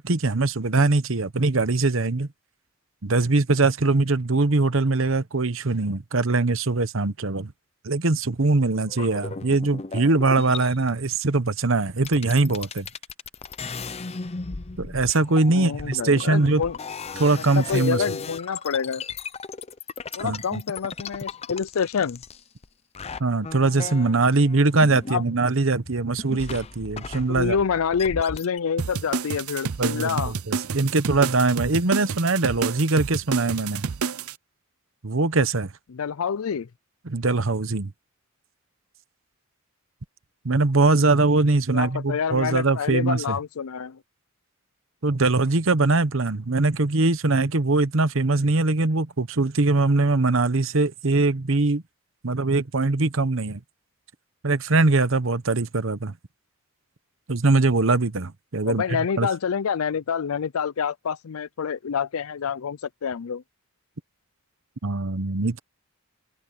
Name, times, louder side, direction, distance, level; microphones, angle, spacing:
voice 1, 0.0-2.3 3.0-7.5 7.8-12.9 14.8-16.6 17.2-18.0 20.2-20.6 23.2-27.6 29.8-33.9 35.0-35.7 37.1-37.9 40.4-43.4 45.0-51.8 52.2-53.6 54.4-56.1 57.3-58.8 59.2-59.3 64.8-65.6, right 3 dB, 60° right, 1.0 m, -22 dB
sound 1, 8.9-10.9 11.7-11.8 12.0-22.7 22.9-25.6 25.8-28.6, left 4 dB, 30° left, 0.6 m, -36 dB
voice 2, 15.5-16.8 17.6-19.0 20.2-22.2 25.1-25.2 27.3-30.3 35.9-36.7 41.7-44.0 58.6-63.4, left 6 dB, 75° left, 0.5 m, -27 dB
sound 2, 28.8-34.3, right 5 dB, 85° right, 0.6 m, -29 dB
head